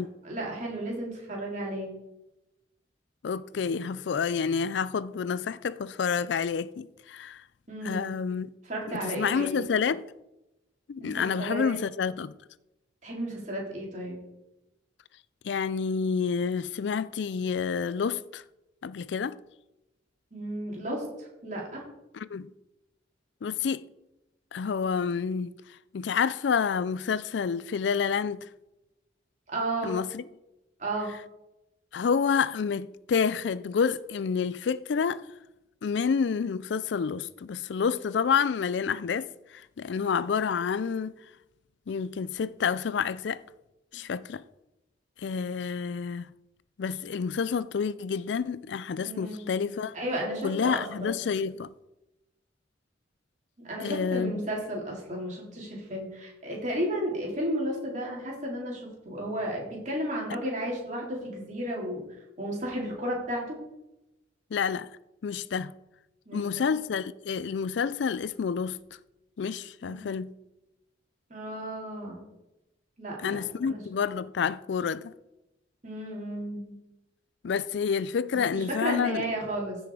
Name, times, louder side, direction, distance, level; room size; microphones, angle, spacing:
voice 1, 0.2-2.0 7.7-8.1 8.6-9.6 11.0-11.8 13.0-14.2 20.3-21.8 29.5-29.9 30.8-31.1 49.0-49.5 49.9-51.3 53.6-62.0 62.4-63.4 66.3-66.8 69.8-70.1 71.3-72.2 73.0-73.8 75.8-76.8 78.3-79.8, right 1 dB, 40° right, 3.6 m, -33 dB
voice 2, 3.2-7.4 7.8-8.5 8.9-10.0 10.9-12.3 15.4-18.4 18.8-19.4 22.1-22.5 23.4-23.9 24.5-25.5 25.9-28.5 29.8-30.2 31.9-35.2 35.8-41.1 41.9-43.4 43.9-44.4 45.2-46.3 46.8-49.9 50.4-51.7 53.8-54.4 64.5-64.9 65.2-65.7 66.3-68.8 69.4-70.3 73.2-75.1 77.4-79.3, left 6 dB, 65° left, 0.4 m, -29 dB
15.5 x 6.2 x 4.8 m
head